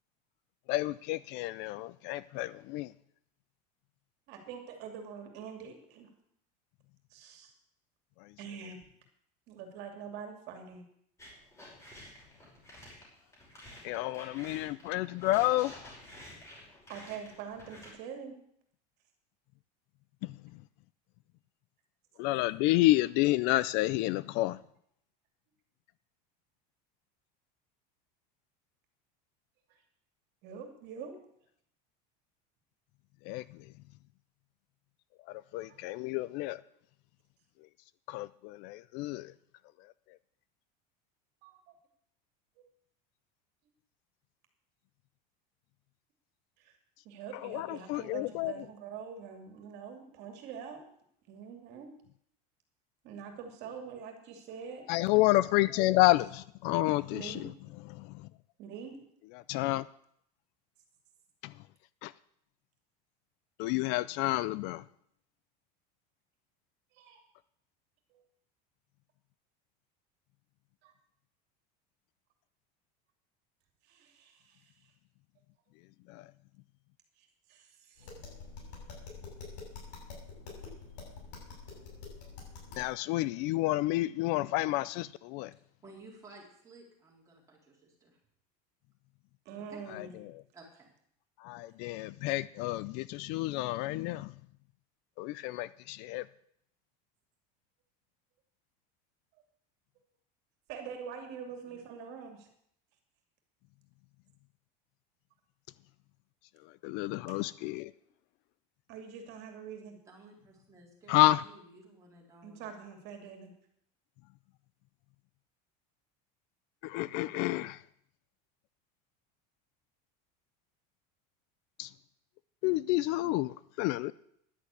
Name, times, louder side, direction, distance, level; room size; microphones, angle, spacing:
voice 1, 0.7-2.9 13.8-15.8 20.2-20.3 22.2-24.6 33.3-33.4 35.5-36.6 38.1-39.3 47.4-48.5 54.9-57.5 57.9-58.3 59.5-59.8 61.4-61.5 62.0-62.1 63.6-64.8 76.1-76.2 82.8-85.5 90.0-90.1 91.4-94.3 95.2-96.2 106.8-107.9 111.1-111.4 116.8-117.8 121.8-121.9 122.6-124.1, left 18 dB, 55° left, 0.5 m, -29 dB
voice 2, 4.3-6.1 7.1-7.5 8.4-8.9 9.5-10.8 16.9-18.4 30.4-31.2 35.7-35.8 41.4-41.6 42.6-42.7 46.6-46.7 47.0-50.8 51.3-51.9 53.0-54.9 57.1-57.5 58.6-59.0 66.9-67.2 70.8-70.9 73.9-74.7 77.2-78.1 89.4-90.2 100.7-102.5 108.9-110.0 112.4-113.5, right 6 dB, 55° right, 2.7 m, -44 dB
sound 1, 11.2-17.9, left 1 dB, 15° left, 5.8 m, -51 dB
Tap, 78.0-82.9, left 4 dB, 90° left, 6.8 m, -47 dB
voice 3, 85.8-88.2 89.7-89.8 90.5-90.9 101.7-101.8 110.1-112.7, right 2 dB, 15° right, 4.2 m, -55 dB
11.0 x 7.9 x 8.3 m
cardioid pair, 155°, 21 cm